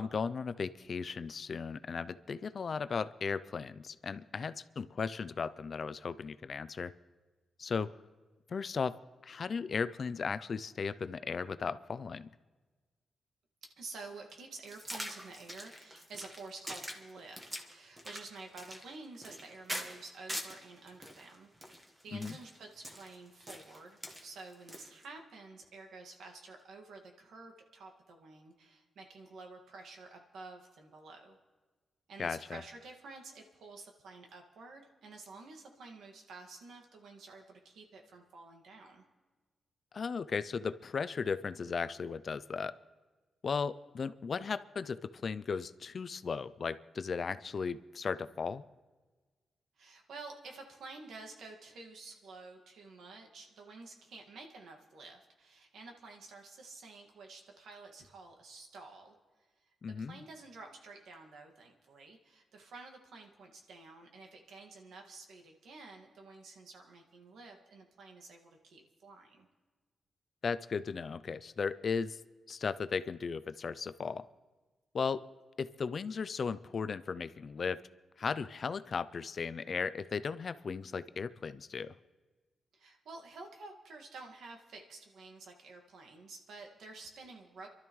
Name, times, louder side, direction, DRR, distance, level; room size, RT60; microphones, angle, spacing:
voice 1, 0.0-6.9 7.6-7.9 8.5-8.9 9.2-12.3 22.1-22.4 32.2-32.6 39.9-42.8 43.4-48.6 59.8-60.2 70.4-72.2 72.5-74.3 74.9-75.3 75.6-77.8 78.2-81.9, left 5 dB, 40° left, 15 dB, 0.4 m, -36 dB
voice 2, 13.6-31.4 32.1-39.0 49.8-59.2 60.0-69.5 82.7-87.7, right 3 dB, 80° right, 3 dB, 1.8 m, -50 dB
sound 1, 14.7-20.6 21.0-25.0, equal, 10° right, 1.3 m, -44 dB
28.5 x 12.5 x 3.1 m, 1.3 s
wide cardioid pair, 180°, 0 cm